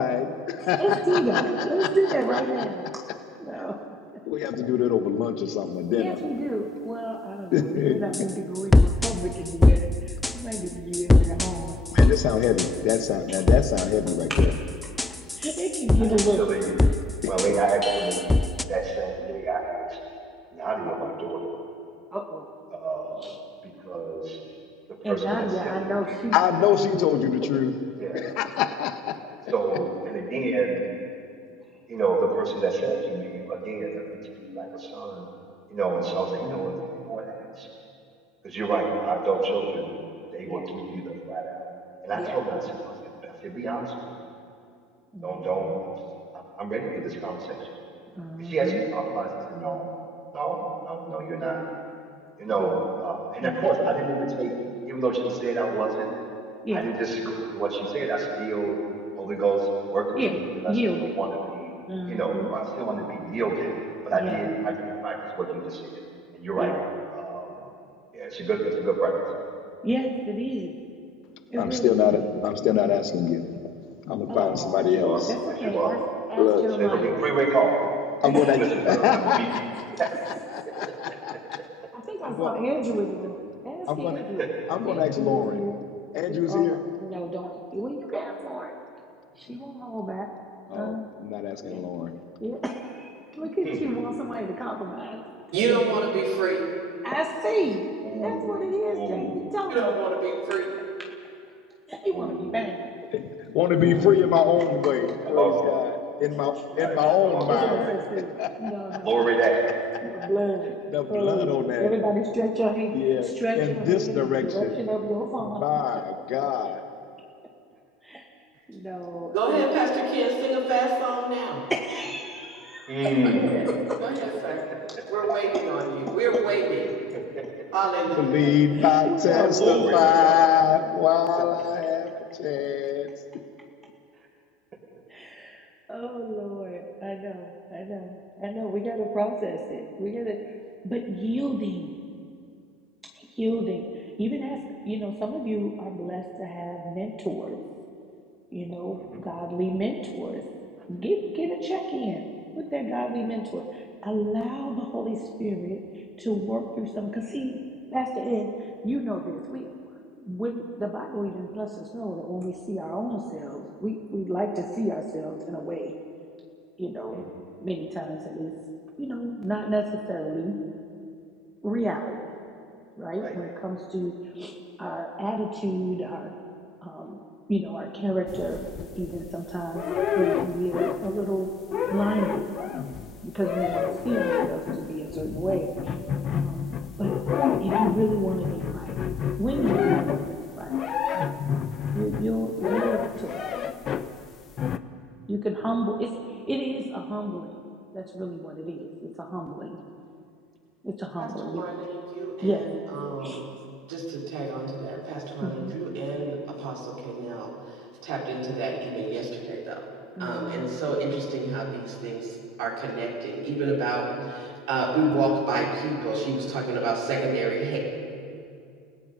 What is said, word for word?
Let's do that. Let's do that right now. No. We have to do that over lunch or something like that. Yes, we do. Well, I don't know. We're not going to go into the public and do that. Maybe we do that at home. Man, that sound heavy. That sound, now that sound heavy right there. It can get a little bit. Well, we got everything. That same thing I asked Nadia about doing it. Uh-oh. Uh, because the person and Nadia, I know she I know she told you the truth. Yeah. So, and again, you know, the person that said to me, again, to be like a son, you know, and so I was like, you know what, more ask. Because you're right, our adult children, they want to be the flat out. And I yeah. told her, I said, I said, be honest with me. Don't, don't, I'm ready for this conversation. Mm-hmm. She actually talked about it. I said, no, no, no, no, you're not. You know, uh, and of course, I didn't even take, even though she said I wasn't, yeah. I didn't disagree with what she said. I still, Holy Ghost, work with yeah. me. I still yeah. want to be, mm-hmm. you know, I still want to be yielded. But I yeah. did, I did practice what you just said. And you're right. Um, yeah, it's a good, it's a good practice. Yes, it is. It's I'm really still not, I'm still not asking you. I'm gonna find somebody else. That's okay. Look, it'll be three-way call. I'm going to. I think I saw Andrew with you. I'm going to. I'm going to ask Lauren. Andrew's oh, here. No, don't. When you can ask Lauren, she won't hold back. Oh, um, I'm not asking Lauren. Yeah. Look at you, want somebody to compromise. You don't want to be free. I see. That's what it is, Jake. You don't, you don't want to be free. You want to be bad. Want to be free in my own way. Praise God. In my in my own mind. Glory to that. Blood. The blood on that. Everybody stretch your hand. Yeah. Stretch in this direction. Direction of your phone. My God. No. Go ahead, Pastor Ken. Sing a fast song now. mm. Go ahead, sir. We're waiting on you. We're waiting. Hallelujah. Believe I testify while I have a chance. Oh Lord, I know, I know, I know. We gotta process it. We gotta, but yielding, yielding. Even as you know, some of you are blessed to have mentors. You know, godly mentors. Get get a check in with that godly mentor. Allow the Holy Spirit to work through some. Cause see, Pastor Ed, you know this. We. When the Bible even lets us know that when we see our own selves, we, we like to see ourselves in a way, you know, many times it is, you know, not necessarily reality, right? right. When it comes to our attitude, our, um, you know, our character, even sometimes we can be a little blinded because we want to see ourselves to be a certain way. But if you really want to be right, when you want to be right, you, you'll live to it. You can humble. It's, it is a humbling. That's really what it is. It's a humbling. It's a humbling. Pastor Marlene, you and, yes. um, just to tag on to that, Pastor Marlene, you and Apostle Kenel tapped into that even yesterday, though. Um, and it's so interesting how these things are connected, even about Uh, we walk by people. She was talking about secondary hate.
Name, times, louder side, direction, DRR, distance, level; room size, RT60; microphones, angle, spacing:
voice 1, 0.0-1.4 1.8-1.9 4.3-6.2 7.5-8.0 11.9-14.5 17.2-17.3 26.3-27.7 28.1-29.1 71.6-73.5 74.1-75.3 76.4-76.6 78.2-79.8 80.2-81.6 82.2-82.5 83.9-84.2 84.7-85.6 86.1-86.8 90.7-92.1 103.1-107.9 108.4-108.7 110.2-110.3 110.9-111.9 112.9-113.3 113.6-114.7 115.6-116.8 128.2-132.1 132.4-133.1, left 10 dB, 60° left, 9 dB, 1.3 m, -24 dB
voice 2, 0.8-2.9 3.4-3.7 5.9-12.1 15.4-16.4 20.8-21.1 22.1-22.5 23.1-23.4 25.0-26.4 26.7-27.2 36.1-36.8 40.4-40.7 42.1-42.4 45.1-45.8 48.2-48.8 52.5-52.9 53.4-53.7 56.6-56.9 60.2-60.4 60.7-61.1 61.9-62.5 64.1-64.5 66.6-66.8 69.8-70.7 71.5-72.4 74.3-76.0 76.3-77.2 78.2-78.8 79.9-80.0 80.7-80.8 81.9-83.4 83.6-84.5 84.8-85.8 86.3-88.7 89.4-90.3 90.7-91.0 91.6-91.9 92.4-95.2 97.0-97.9 98.2-99.9 101.9-102.9 107.0-107.1 107.4-109.2 110.0-110.8 111.1-115.6 118.0-118.3 118.7-119.7 121.7-122.9 123.9-124.2 128.7-130.3 135.1-140.4 140.8-142.0 143.1-144.6 144.8-147.6 148.5-150.4 150.9-152.3 152.6-157.6 157.9-159.7 160.2-165.9 166.8-167.2 167.6-168.5 169.0-170.5 171.6-172.3 173.0-176.3 176.8-177.2 177.5-178.6 178.9-179.8 180.2-181.5 181.9-182.4 183.2-185.9 186.3-187.2 187.6-189.0 189.4-190.8 191.9-193.6 195.3-196.1 196.5-197.6 197.9-199.8 200.8-201.6 202.4-202.6 203.2-203.4 205.4-205.7 210.2-211.0, right 1 dB, 5° right, 0 dB, 2.1 m, -30 dB
sound 1, 8.1-8.3 8.6-9.1 9.5-9.8 10.2-10.6 10.9-11.5 11.9-12.2 12.6-13.0 13.3-14.6 14.8-16.3 16.6-17.0 17.2-18.6, left 2 dB, 10° left, 0.7 m, -20 dB
voice 3, 16.1-16.7 17.2-18.4 18.7-20.0 20.5-21.4 22.7-23.3 23.6-24.4 25.1-26.1 28.0-28.2 29.5-30.8 31.9-33.9 34.3-35.3 35.7-36.7 37.0-37.7 38.4-39.9 40.3-41.6 42.0-42.6 43.0-43.9 45.2-45.9 46.3-47.6 48.4-49.9 50.3-51.6 52.4-52.8 53.0-54.5 54.9-56.1 56.7-58.8 59.2-60.7 61.0-61.7 62.1-63.7 64.0-64.7 65.0-65.9 66.3-66.7 67.1-67.5 68.1-69.1 74.9-75.2 75.6-75.9 76.8-77.8 78.3-79.5 80.0-80.1 80.8-80.9 84.2-84.5 93.6-93.8 98.0-98.3 98.9-99.3 102.1-102.4 103.8-104.2 105.3-105.5 106.7-107.9 109.0-109.6 122.9-123.5 124.5-124.6 127.1-127.4 129.6-130.4 132.1-132.2 148.9-149.0 167.1-167.2 173.2-173.3, right 3 dB, 30° right, 0 dB, 4.9 m, -28 dB
voice 4, 95.5-96.7 99.7-100.7 119.3-121.6 123.2-123.6 124.0-124.6 125.1-126.8 127.7-128.5 201.2-203.5 203.9-207.5 208.0-209.8 210.2-217.8, right 3 dB, 70° right, -4 dB, 4.7 m, -27 dB
sound 2, 178.3-179.3 179.7-181.2 181.5-194.1 194.6-194.8, left 8 dB, 40° left, 0.9 m, -28 dB
29.5 x 17.0 x 5.5 m, 2.4 s
hypercardioid pair, 90°, 0 cm